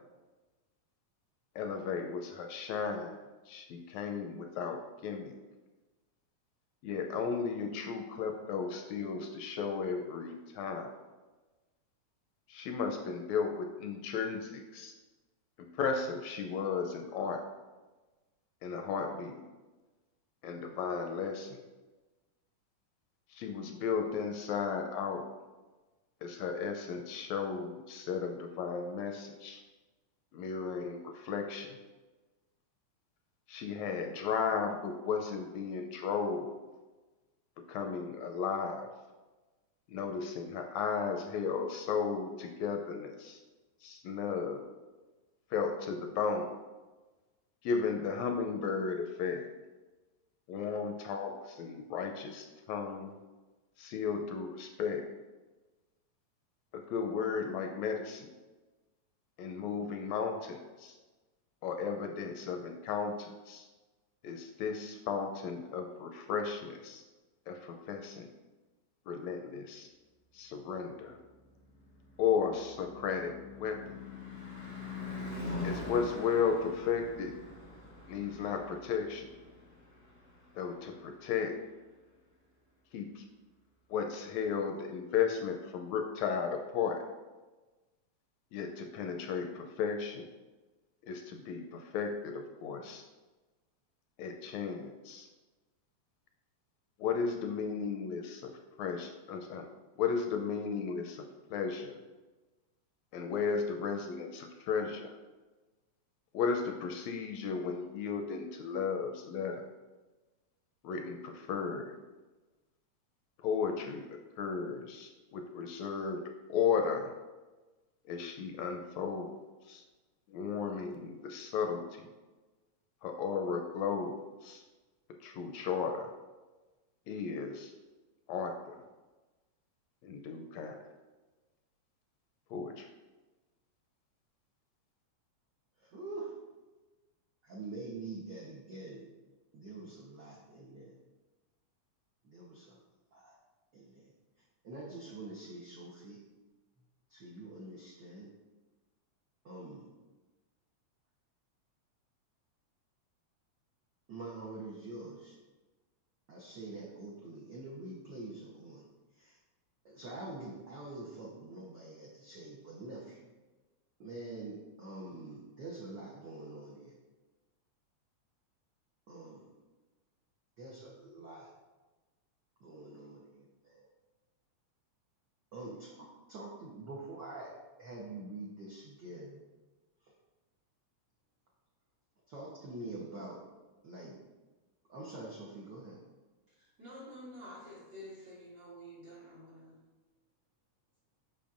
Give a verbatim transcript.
Elevate was her shine. She came without gimmick. Yet only a true klepto steals the show every time. She must been built with intrinsics. Impressive she was in art, in a heartbeat, and divine lesson. She was built inside out, as her essence showed, set of divine message, mirroring reflection. She had drive but wasn't being drove, becoming alive, noticing her eyes held soul togetherness, snug, felt to the bone, giving the hummingbird effect, warm talks and righteous tongue, sealed through respect. A good word like medicine in moving mountains, or evidence of encounters, is this fountain of refreshness, effervescent, relentless surrender, or Socratic weapon. As what's well perfected needs not protection, though to protect keeps what's held investment from riptide apart. Yet to penetrate perfection is to be perfected, of course, at chance. What is the meaningless of pressure? What is the meaningless of pleasure? And where's the resonance of treasure? What is the procedure when yielding to love's letter, written preferred? Poetry occurs with reserved order as she unfolds, warming the subtlety. Her aura glows. The true charter is Arthur in due kind. Poetry. Whew. I may need that again. There was a lot in there. There was a lot in there. And I just want to say, Sophie, so you understand, um, my heart is yours. I say that openly, and the replays are on. So I don't give, I don't give a fuck what nobody got to say, but nephew, man, um, there's a lot going on here. Um, there's a lot going on here, man. Um, talk, talk to, before I have you read this again, talk to me about, like, I'm sorry, Sophie, go ahead. No, no, no, I just did it so you know when you're done, I want to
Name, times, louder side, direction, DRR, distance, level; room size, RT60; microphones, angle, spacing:
voice 1, 1.5-3.2 3.5-5.3 6.8-10.9 12.5-14.9 15.6-17.4 18.6-19.4 20.4-21.6 23.3-25.2 26.2-29.6 30.3-31.7 33.5-36.5 37.7-38.9 39.9-43.4 43.8-44.6 45.5-46.5 47.6-49.4 50.5-53.1 53.8-55.0 56.9-58.3 59.4-61.0 61.6-63.6 64.2-67.0 67.5-68.3 69.1-69.9 70.3-71.2 72.2-73.3 73.6-74.0 75.6-77.3 78.1-79.3 80.6-81.5 82.9-83.2 83.9-87.0 88.5-90.2 91.1-93.0 94.2-95.3 97.0-98.5 98.8-99.7 100.0-101.2 101.5-101.9 103.1-105.1 106.3-109.6 110.8-111.9 113.4-114.0 114.4-116.2 116.5-117.1 118.1-119.3 119.7-119.8 120.3-121.8 123.0-124.6 125.2-126.1 127.1-127.7 128.3-128.8 130.0-130.8 132.5-132.9, left 6 dB, 80° left, 4 dB, 1.7 m, -34 dB
Car passing by / Truck / Engine, 71.4-81.6, left 3 dB, 25° left, 0.4 m, -44 dB
voice 2, 135.8-136.3 137.4-139.1 139.5-140.9 142.2-142.8 143.1-143.4 143.7-144.1 144.6-146.2 147.1-148.3 149.4-149.9 154.1-155.4 156.3-158.9 159.2-159.4 159.8-163.3 164.0-166.9 169.1-169.5 170.6-171.5 172.6-173.9 175.5-179.4 182.3-183.4 183.8-184.2 184.9-186.0, right 2 dB, 75° right, -5 dB, 1.0 m, -45 dB
voice 3, 186.6-189.8, equal, 50° right, -6 dB, 1.4 m, -49 dB
6.9 x 5.6 x 2.5 m, 1.2 s
omnidirectional pair, 3.3 m